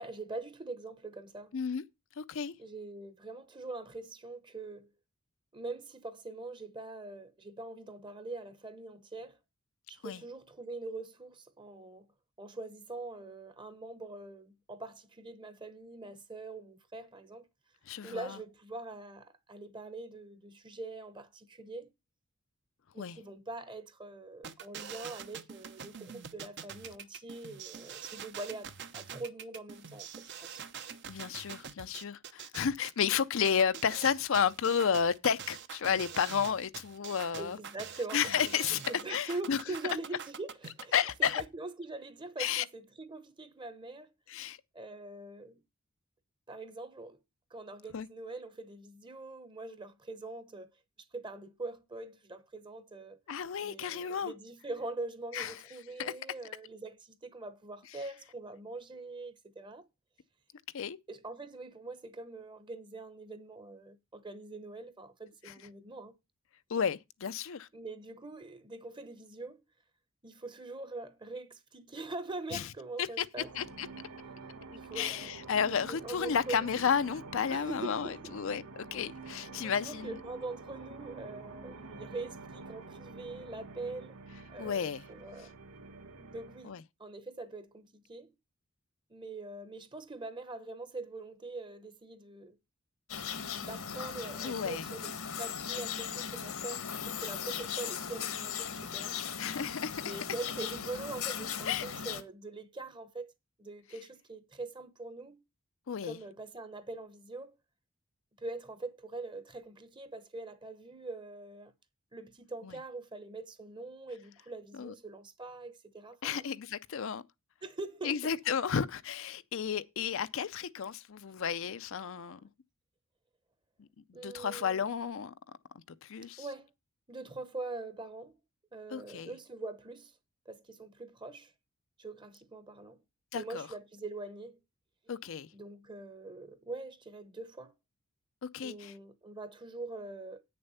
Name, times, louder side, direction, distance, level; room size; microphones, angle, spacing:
voice 1, 0.0-1.6 2.6-4.9 5.5-9.4 9.9-12.1 12.4-17.5 18.0-21.9 22.9-30.1 30.4-30.6 37.3-44.1 44.7-45.6 46.5-47.2 47.5-50.7 51.1-53.2 53.6-59.8 61.1-66.1 67.7-69.6 70.2-73.5 74.7-75.4 75.7-76.8 77.5-78.3 79.5-84.2 84.5-85.5 86.3-88.3 89.1-92.6 93.4-95.1 95.4-99.2 100.0-103.3 103.6-105.4 106.0-107.5 108.4-111.7 112.1-116.4 117.6-118.3 124.1-124.9 126.4-126.7 127.1-128.4 128.7-130.1 130.5-131.5 132.0-133.0 133.3-134.6 135.5-137.7 138.6-140.4, right 2 dB, 20° right, 0.9 m, -43 dB
voice 2, 1.5-1.8 2.2-2.5 10.0-10.2 17.9-18.3 23.0-23.2 31.1-37.6 38.1-38.8 39.1-39.6 40.9-41.4 42.4-42.6 44.3-44.6 47.9-48.1 53.3-54.3 55.3-55.5 56.0-56.1 60.7-61.0 66.7-67.7 72.5-72.6 73.0-73.3 73.6-73.9 74.9-80.2 84.6-85.0 86.6-86.8 94.4-94.8 99.4-100.0 101.7-101.9 105.9-106.2 114.8-114.9 116.2-117.2 118.0-122.4 124.2-125.3 126.0-126.5 128.9-129.3 133.3-133.7 135.1-135.5 138.5-138.9, left 7 dB, 60° left, 0.5 m, -32 dB
sound 1, 24.4-41.5, right 7 dB, 50° right, 0.8 m, -45 dB
sound 2, 73.4-86.7, right 3 dB, 90° right, 1.2 m, -48 dB
sound 3, 93.1-102.2, left 7 dB, 80° left, 1.2 m, -38 dB
8.9 x 6.8 x 5.5 m
head